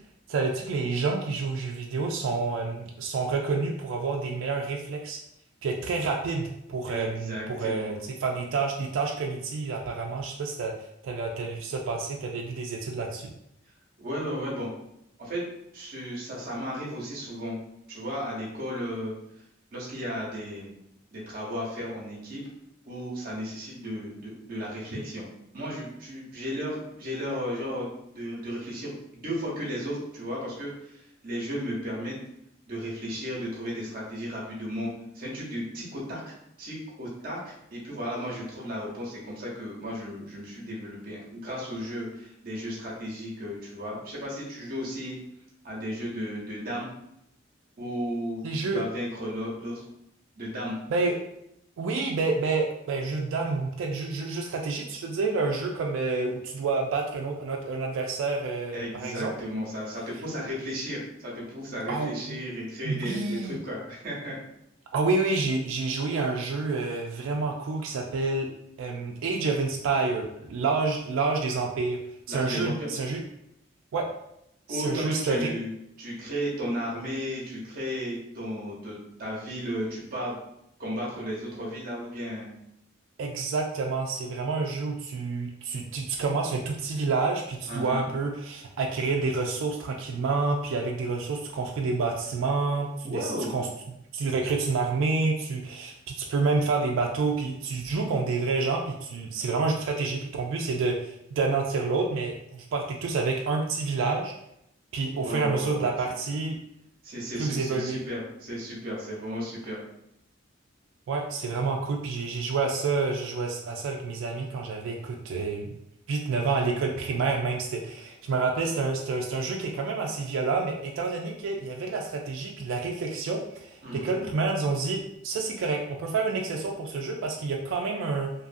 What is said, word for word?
Ça veut dire que les gens qui jouent aux jeux vidéo sont, euh, sont reconnus pour avoir des meilleurs réflexes, puis être très rapides pour, euh, pour euh, tu sais, faire des tâches, des tâches cognitives apparemment. Je sais pas si tu avais vu ça passer, tu avais lu des études là-dessus. Ouais, ouais, ouais, bon. En fait, je- ça, ça m'arrive aussi souvent. Tu vois, à l'école, euh, lorsqu'il y a des, des travaux à faire en équipe où ça nécessite de, de, de la réflexion. Moi, je- je- j'ai l'heure, j'ai l'heure, euh, genre, de, de réfléchir deux fois que les autres, tu vois, parce que les jeux me permettent de réfléchir, de trouver des stratégies rapidement. C'est un truc de tic au tac, tic au tac. Et puis voilà, moi, je trouve la réponse. C'est comme ça que moi, je, je me suis développé, hein, grâce aux jeux, des jeux stratégiques, euh, tu vois. Je sais pas si tu joues aussi à des jeux de, de dames où Les tu dois jeux, vaincre l'autre l'autre de dames. ben oui, ben, ben, ben jeu de dames, ou peut-être jeu, jeu, jeu stratégique, tu veux dire, là, un jeu comme euh, où tu dois battre un autre, un autre- un adversaire, euh, par exemple. Exactement, ça, ça te pousse à réfléchir. Ça te pousse à Oh, réfléchir et créer des, des trucs, oui! quoi. Ah oui, oui, j'ai j'ai joué à un jeu euh, vraiment cool qui s'appelle euh, Age of Inspire, l'âge l'âge des empires. C'est un L'âge des jeu, empires. c'est un jeu, ouais, c'est Où un jeu toi-même, historique. tu, tu crées ton armée, tu crées ton, de- ta ville, tu pars combattre les autres villes là, ou bien. Exactement, c'est vraiment un jeu où tu, tu, tu, tu commences un tout petit village, puis tu dois un Mhm. peu acquérir des ressources tranquillement, puis avec des ressources, tu construis des bâtiments, tu, décides, tu, Wow! construis, tu recrutes une armée, tu, puis tu peux même faire des bateaux, puis tu joues contre des vrais gens, puis tu, c'est vraiment un jeu de stratégie, puis ton but c'est de d'anéantir l'autre, mais vous partez tous avec un petit village, puis au fur et à mesure de la Wow! partie, C'est c'est plus su- vous c'est évoluez. super, c'est super, c'est vraiment super. Ouais, c'est vraiment cool. Puis j'ai j'ai joué à ça, j'ai joué à ça avec mes amis quand j'avais, écoute, euh, huit neuf ans à l'école primaire même. C'était, je me rappelle, c'était un, c'était un- c'est un jeu qui est quand même assez violent, mais étant donné qu'il y avait de la stratégie puis de la réflexion, l'école Mhm. primaire, ils ont dit, ça c'est correct, on peut faire une exception pour ce jeu parce qu'il y a quand même un,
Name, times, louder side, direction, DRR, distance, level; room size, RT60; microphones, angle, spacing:
voice 1, 0.3-5.2 5.6-10.7 11.0-13.3 48.4-48.8 50.9-51.2 51.8-59.3 61.9-62.4 62.8-63.6 64.9-68.5 68.8-72.0 72.3-73.2 73.9-74.1 74.7-75.5 83.2-93.7 94.1-104.3 104.9-106.6 107.4-108.0 111.1-115.8 116.1-128.3, right 4 dB, 80° right, 1 dB, 0.3 m, -28 dB
voice 2, 6.9-7.9 14.0-14.7 15.2-15.4 15.7-17.6 17.9-19.4 19.7-20.7 21.1-22.4 22.9-25.2 25.5-32.2 32.7-45.2 45.6-46.9 47.8-49.8 50.4-50.8 58.7-64.4 72.3-72.9 74.7-75.7 76.0-80.4 80.8-82.5 87.7-88.1 93.0-93.6 105.1-106.1 107.0-109.8 123.8-124.2, equal, 45° right, -4 dB, 0.7 m, -34 dB
2.6 x 2.4 x 2.5 m, 0.78 s
head